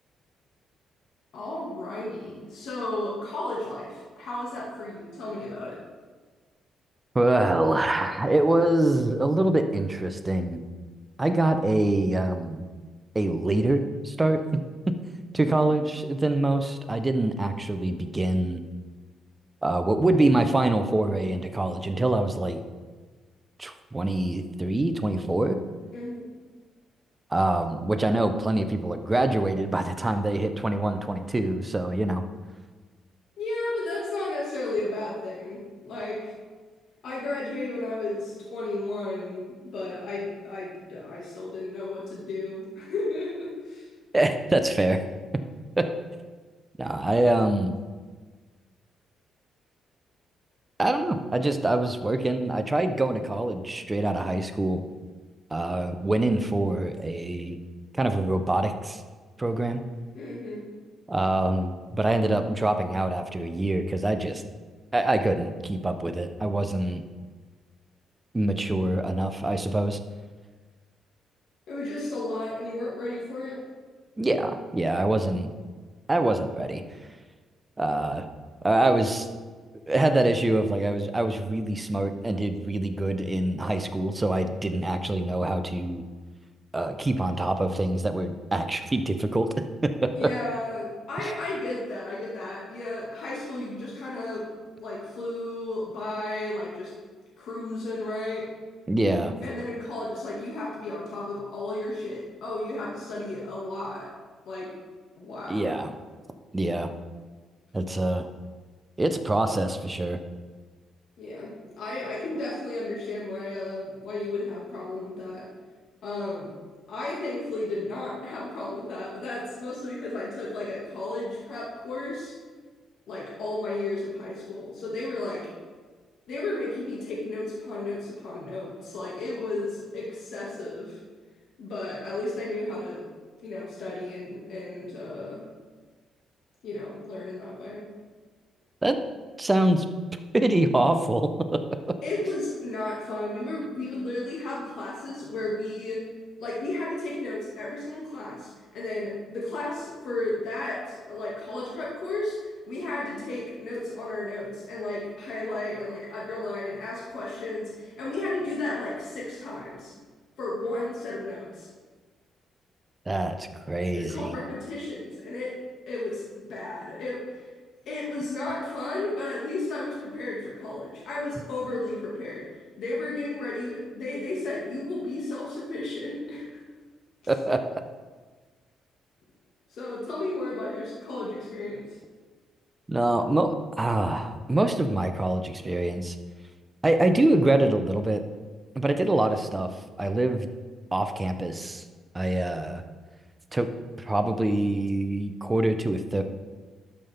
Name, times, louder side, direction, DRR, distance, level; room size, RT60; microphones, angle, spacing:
voice 1, 1.3-5.8 15.4-15.7 25.9-26.3 33.4-36.3 37.0-43.9 60.1-60.6 71.7-73.6 90.2-94.5 94.8-96.9 97.4-98.5 99.4-104.1 104.5-104.7 105.2-105.7 111.2-115.5 116.0-116.5 116.9-122.3 123.1-125.5 126.3-131.0 131.6-133.0 133.4-135.5 136.6-137.9 142.0-146.1 146.4-159.9 160.4-161.7 163.9-165.6 165.9-167.5 167.9-172.5 172.8-176.6 179.7-181.9, left 2 dB, 70° left, -5 dB, 2.0 m, -33 dB
voice 2, 7.1-10.6 11.2-12.6 13.1-14.6 14.9-15.0 15.3-18.6 19.6-22.6 23.6-25.6 27.3-32.2 44.1-45.0 45.3-45.4 45.8-45.9 46.8-47.7 50.8-54.8 55.5-57.6 57.9-59.0 59.4-59.8 61.1-64.4 64.9-67.0 68.3-70.0 74.2-75.5 76.1-76.8 77.8-78.3 78.6-79.3 79.9-86.0 86.7-90.3 91.2-91.3 98.9-99.3 105.5-105.9 106.5-106.9 107.7-108.3 109.0-110.2 138.8-139.0 139.4-139.9 140.3-141.6 163.1-164.3 177.3-177.7 182.9-186.2 186.8-188.2 188.7-189.7 190.0-190.5 190.9-191.8 192.1-192.8 193.5-193.7 194.0-196.2, right 1 dB, 20° right, 8 dB, 0.8 m, -25 dB
12.5 x 5.6 x 3.5 m, 1.4 s
cardioid pair, 90°, 0 cm